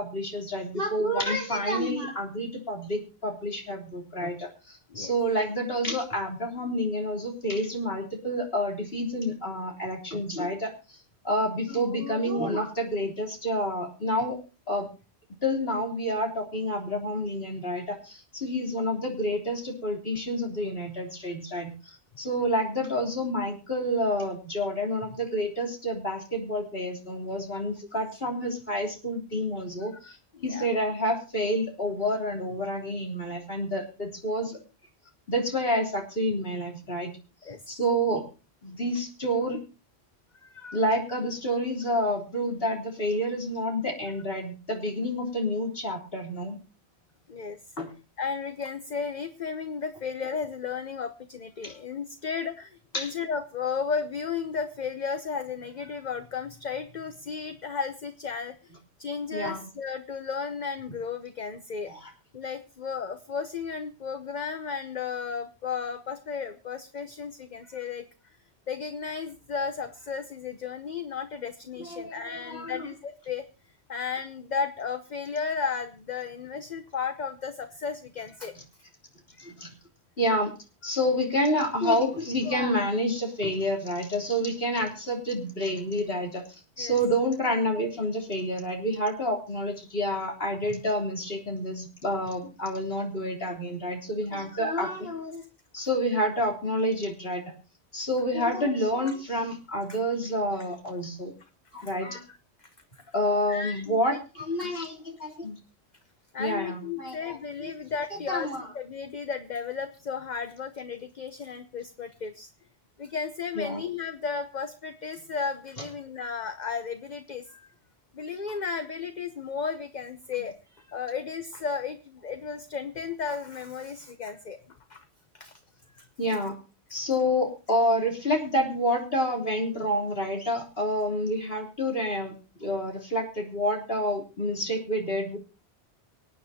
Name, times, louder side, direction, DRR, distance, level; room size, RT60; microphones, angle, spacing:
voice 1, 0.0-11.0 11.2-14.4 14.7-14.9 15.4-30.2 30.4-34.6 35.3-37.2 37.7-38.2 38.6-39.6 40.7-46.6 47.8-47.9 51.6-51.7 52.9-53.1 59.3-59.6 61.9-62.0 71.8-72.9 79.4-79.7 80.2-80.5 80.8-86.4 86.8-95.4 95.7-97.5 97.9-101.3 101.7-102.2 103.1-105.6 106.4-107.7 108.3-108.6 113.6-113.8 126.2-126.6 126.9-135.4, equal, 60° left, 0 dB, 3.8 m, -29 dB
voice 2, 29.9-30.7 37.4-37.6 40.3-40.8 47.3-47.7 48.2-61.9 62.3-68.3 68.7-73.5 73.9-78.5 79.3-79.6 86.8-87.0 95.4-95.5 101.8-101.9 102.3-103.0 103.5-104.2 104.6-104.9 106.3-108.5 108.7-112.5 113.0-117.7 118.1-125.1 125.3-125.6 125.9-126.1, left 6 dB, 45° left, 9 dB, 1.0 m, -34 dB
25.5 x 9.3 x 2.8 m, 0.33 s
omnidirectional pair, 1.1 m